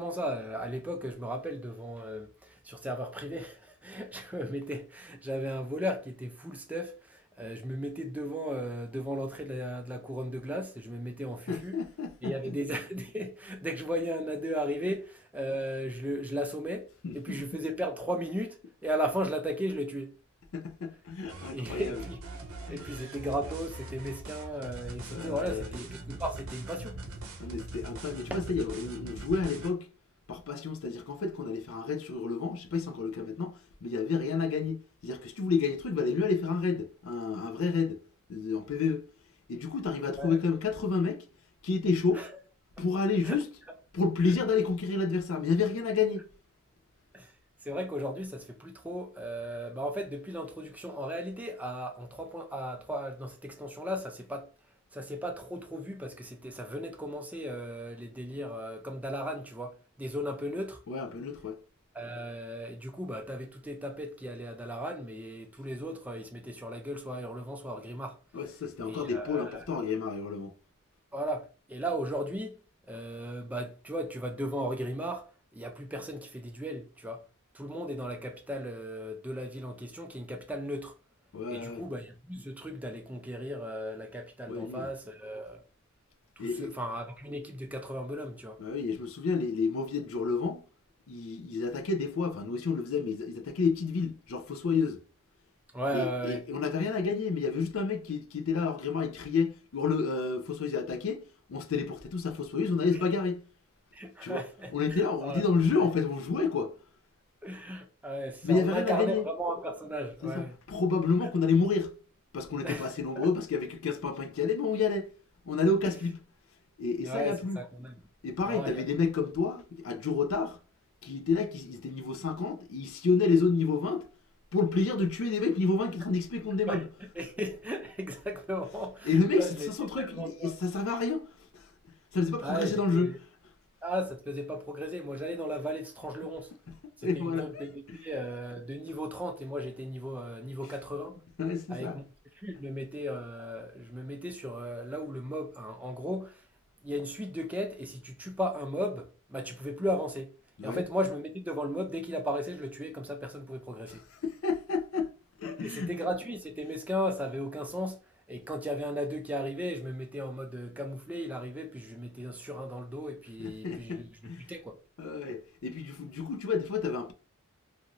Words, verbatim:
Comment ça, à l'époque, je me rappelle devant euh, sur serveur privé, je me mettais, j'avais un voleur qui était full stuff. Euh, je me mettais devant, euh, devant l'entrée de la, de la couronne de glace et je me mettais en fufu. Et il y avait des, des dès que je voyais un A deux arriver, euh, je, je l'assommais et puis je faisais perdre trois minutes et à la fin je l'attaquais et je le tuais. Et, et puis c'était gratos, c'était mesquin, euh, et c'était, voilà, c'était, quelque part c'était une passion. C'était incroyable. Tu vois, c'est-à-dire, on jouait à l'époque par passion, c'est-à-dire qu'en fait, quand on allait faire un raid sur Hurlevent, je sais pas si c'est encore le cas maintenant, mais il n'y avait rien à gagner. C'est-à-dire que si tu voulais gagner le truc, il valait mieux aller faire un raid, un, un vrai raid, en P V E. Et du coup, tu arrives à trouver quand même quatre-vingts mecs qui étaient chauds pour aller juste pour le plaisir d'aller conquérir l'adversaire, mais il n'y avait rien à gagner. C'est vrai qu'aujourd'hui, ça se fait plus trop. Euh, bah en fait, depuis l'introduction, en réalité, à, en trois points, à trois, dans cette extension-là, ça s'est pas, ça s'est pas trop trop vu parce que c'était, ça venait de commencer euh, les délires euh, comme Dalaran, tu vois, des zones un peu neutres. Ouais, un peu neutres, ouais. Euh, et du coup, bah, t'avais toutes les tapettes qui allaient à Dalaran, mais tous les autres, euh, ils se mettaient sur la gueule, soit à Hurlevent, soit à Orgrimmar. Ouais, ça, c'était encore et, des pôles euh, importants, Orgrimmar et Hurlevent. Voilà. Et là, aujourd'hui, euh, bah, tu vois, tu vas devant Orgrimmar, il n'y a plus personne qui fait des duels, tu vois. Tout le monde est dans la capitale euh, de la ville en question, qui est une capitale neutre. Ouais, et du coup, bah, il y a plus ce truc d'aller conquérir euh, la capitale ouais, d'en ouais. face, euh, tout et, ce, avec une équipe de quatre-vingts bonhommes, tu vois. Bah oui, et je me souviens, les, les Mauviètes d'Hurlevent, ils, ils attaquaient des fois, enfin nous aussi on le faisait, mais ils, ils attaquaient les petites villes, genre Fossoyeuse. Ouais, et, ouais, et, et on n'avait rien à gagner, mais il y avait juste un mec qui, qui était là, Orgrimmar, il criait, Hurle, euh, Fossoyeuse est attaqué, on se téléportait tous à Fossoyeuse, on allait se bagarrer. Tu vois, on était là, on était dans le jeu en fait, on jouait quoi. Ouais, mais il y avait rien à gagner. Vraiment un personnage. Ouais. Probablement qu'on allait mourir parce qu'on était pas assez nombreux, parce qu'il y avait que quinze pimpins qui allaient, mais on y allait. On allait au casse-pipe. Et, et ça, ouais, il y a plus. Ça, et pareil, ouais, t'avais ouais. des mecs comme toi, à Durotar, qui étaient là, qui étaient niveau cinquante, et ils sillonnaient les zones niveau vingt pour le plaisir de tuer des mecs niveau vingt qui sont en train d'X P contre des mobs. Exactement. Et le mec, ouais, c'est son truc, et ça servait à rien. Ça faisait pas progresser ouais, dans le jeu. Ah, ça te faisait pas progresser. Moi, j'allais dans la vallée de Strange-le-Ronce. C'était une voilà. zone euh, de niveau trente et moi, j'étais niveau, euh, niveau quatre-vingts. Ouais, avec ça. Mon... je, me mettais, euh, je me mettais sur euh, là où le mob... Hein, en gros, il y a une suite de quêtes et si tu tues pas un mob, bah, tu pouvais plus avancer. Et ouais. en fait, moi, je me mettais devant le mob. Dès qu'il apparaissait, je le tuais. Comme ça, personne ne pouvait progresser. Et c'était gratuit, c'était mesquin, ça avait aucun sens. Et quand il y avait un A deux qui arrivait, je me mettais en mode camouflé, il arrivait, puis je mettais un sur un dans le dos, et puis, puis je, je le butais, quoi. Euh, ouais. Et puis du coup, du coup, tu vois, des fois, t'avais un...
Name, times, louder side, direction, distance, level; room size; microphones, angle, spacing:
voice 1, 0.0-11.8 12.2-16.9 17.1-20.1 21.5-22.2 22.7-27.0 27.3-27.4 28.3-28.4 40.2-40.4 42.1-42.3 43.2-43.4 44.3-44.4 47.1-47.3 47.6-54.5 54.9-60.8 61.9-68.2 68.9-69.6 71.1-72.6 72.9-77.2 77.5-80.9 81.5-85.6 86.4-88.6 95.7-96.4 103.9-105.4 107.4-110.6 111.2-111.3 112.6-112.9 113.2-113.3 115.8-115.9 117.0-118.0 118.4-118.8 126.7-126.8 127.1-129.7 130.0-130.5 132.4-133.1 133.8-136.5 137.0-141.2 141.7-142.0 142.4-146.4 146.8-150.3 150.6-154.0 155.6-158.0 158.3-164.8, equal, 5° right, 0.4 m, -36 dB
voice 2, 11.5-12.6 17.0-17.4 20.5-22.0 22.7-22.8 25.1-25.7 27.4-29.9 30.3-38.0 38.3-39.1 39.5-41.3 41.6-42.3 42.8-43.5 43.9-46.3 60.9-61.6 68.3-70.5 81.3-81.8 84.5-84.9 86.4-86.7 88.6-90.6 91.1-95.0 95.9-103.4 104.2-104.4 104.7-106.8 108.4-109.3 110.2-111.9 112.3-115.1 115.4-116.2 116.8-117.6 118.2-120.6 121.0-124.1 124.5-126.9 129.0-131.7 132.1-133.1 137.0-137.6 141.4-142.0 150.6-150.8 153.9-155.9 163.4-164.4 165.0-167.1, left 4 dB, 65° left, 0.4 m, -30 dB
sound 1, 21.2-29.7, right 2 dB, 70° right, 0.7 m, -42 dB
2.5 x 2.5 x 2.9 m
head